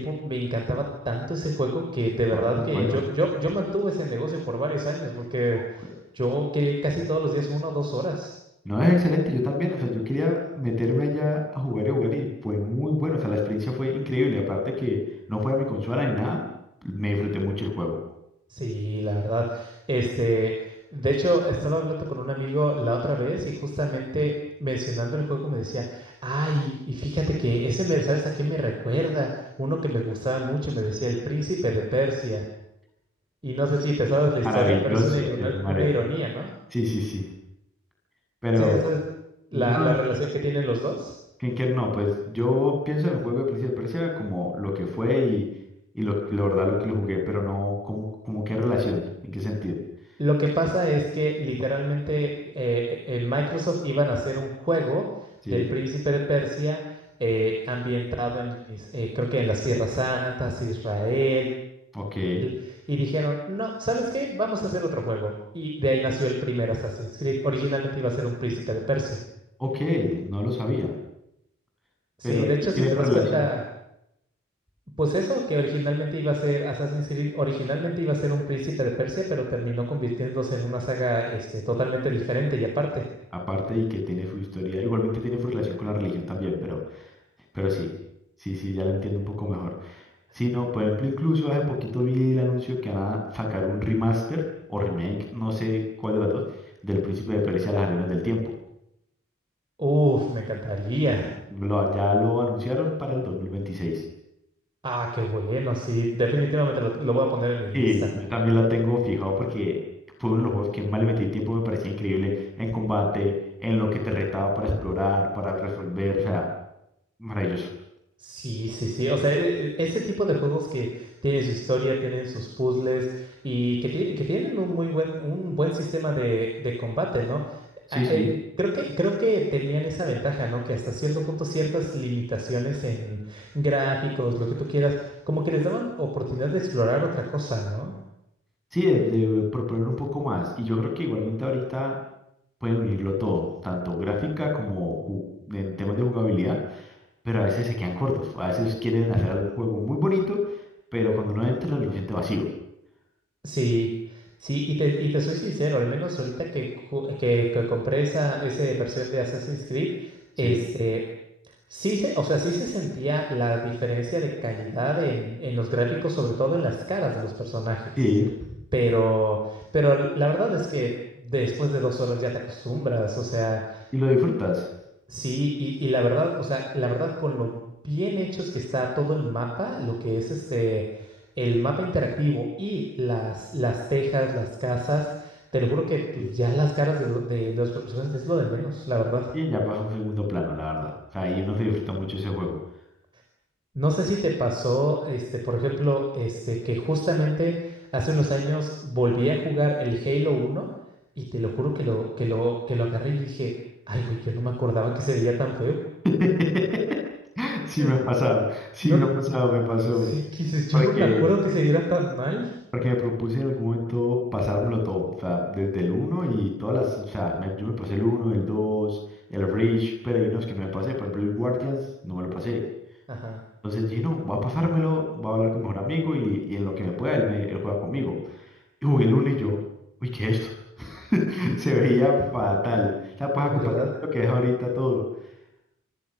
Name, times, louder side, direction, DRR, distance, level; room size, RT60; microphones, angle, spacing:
voice 1, 0.0-8.3 18.5-24.3 24.6-32.4 33.4-36.5 38.6-39.0 39.5-41.1 50.2-61.5 62.4-69.2 72.2-73.6 75.0-83.0 99.8-101.3 104.8-107.9 118.2-127.6 127.9-128.3 128.6-137.9 153.4-161.0 161.7-167.9 168.7-170.9 171.2-173.9 175.1-189.3 193.7-200.7 201.2-203.5 203.9-205.8 207.8-207.9 208.8-209.2 209.9-212.5 223.1-223.4 233.5-233.9, right 1 dB, 20° right, 4 dB, 4.9 m, -26 dB
voice 2, 2.3-3.0 8.6-15.0 15.3-16.4 16.8-18.0 34.4-35.9 36.7-37.3 38.4-38.8 39.5-39.9 41.4-45.4 45.9-49.8 55.5-55.7 61.9-62.5 69.6-70.9 72.2-72.5 72.8-73.5 83.5-87.1 87.5-87.9 88.4-90.0 90.3-94.4 94.7-96.4 96.8-98.4 101.5-104.0 107.7-109.8 110.2-113.3 113.6-116.5 117.2-117.7 127.9-128.3 138.7-142.0 142.6-145.2 145.5-146.9 147.2-150.4 150.9-152.5 160.4-160.6 168.0-168.3 173.9-174.7 186.2-186.3 189.3-192.6 206.2-207.0 207.4-210.1 210.7-211.3 212.8-219.0 219.3-222.6 223.6-228.3 228.8-229.6 230.0-230.5 230.8-233.8 234.1-235.0, left 2 dB, ahead, 1 dB, 7.7 m, -25 dB
28.5 x 28.0 x 6.8 m, 0.81 s
head